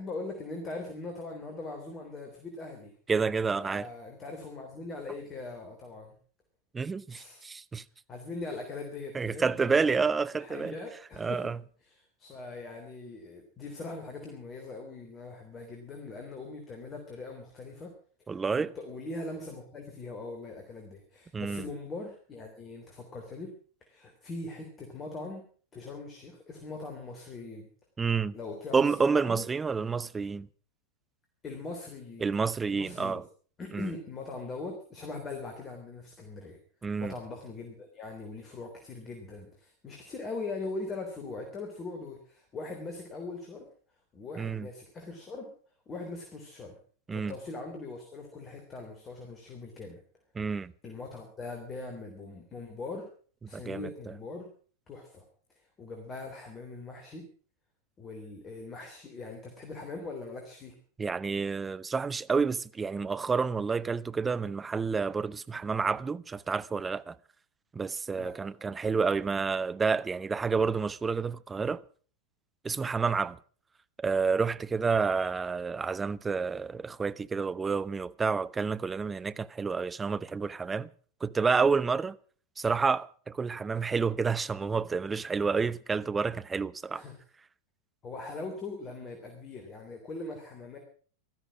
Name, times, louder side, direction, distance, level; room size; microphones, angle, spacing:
voice 1, 0.0-2.9 3.5-6.1 7.1-7.4 8.1-10.1 10.4-11.5 11.8-17.9 18.3-23.5 23.8-25.4 25.7-27.7 28.3-29.4 31.4-32.3 32.7-33.2 33.6-36.6 37.0-43.7 44.1-45.5 45.9-46.8 47.1-50.0 50.8-53.1 53.5-54.5 54.9-55.2 55.5-57.2 58.0-60.7 68.1-68.3 86.9-87.2 88.0-90.8, left 3 dB, 25° left, 3.4 m, -41 dB
voice 2, 3.1-3.9 6.7-7.8 9.1-10.7 11.2-11.6 18.3-18.7 21.3-21.7 28.0-28.3 28.7-30.5 32.2-33.2 33.7-33.9 36.8-37.1 44.4-44.7 47.1-47.3 50.4-50.7 53.5-53.9 61.0-67.1 67.7-71.8 72.6-73.4 74.0-80.9 81.2-82.2 82.6-87.0, right 5 dB, 15° right, 0.6 m, -29 dB
16.0 x 13.5 x 6.2 m
figure-of-eight pair, 90°, 0 cm